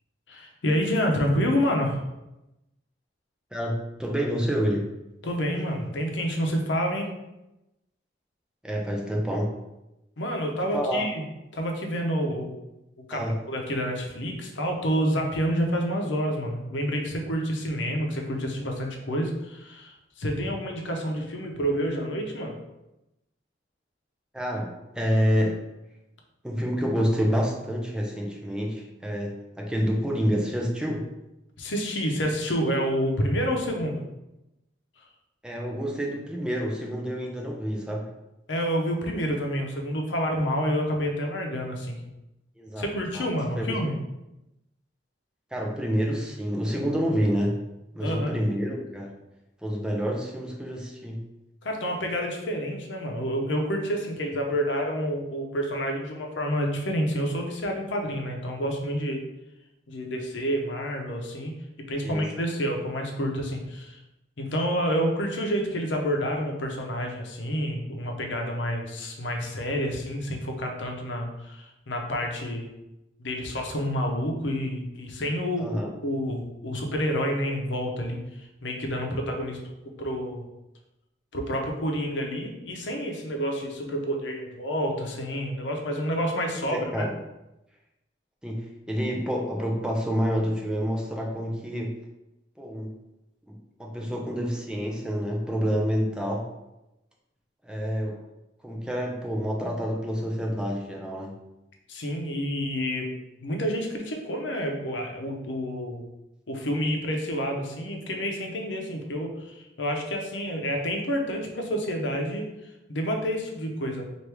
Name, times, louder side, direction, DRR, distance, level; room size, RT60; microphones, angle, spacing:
voice 1, 0.3-2.0 5.2-7.1 10.2-11.2 11.5-12.6 13.0-22.6 31.6-34.0 38.5-42.0 42.8-43.9 48.0-48.4 51.6-59.2 59.9-61.5 61.9-64.0 64.4-72.7 73.2-79.6 80.0-80.4 81.3-87.1 101.9-103.1 103.4-106.0 106.5-112.5 112.9-114.0, equal, 80° left, 2 dB, 0.7 m, -28 dB
voice 2, 3.5-4.9 8.6-9.5 10.7-11.1 13.1-13.5 24.3-25.6 26.4-31.1 35.4-38.1 42.6-42.9 43.1-43.3 43.6-43.8 45.5-47.6 47.9-49.1 49.6-51.3 62.0-62.3 75.6-75.9 86.6-87.1 88.4-92.0 92.6-93.0 93.5-96.5 97.6-98.2 98.6-101.3, equal, 5° right, -1 dB, 0.5 m, -28 dB
3.3 x 2.6 x 4.5 m, 0.93 s
head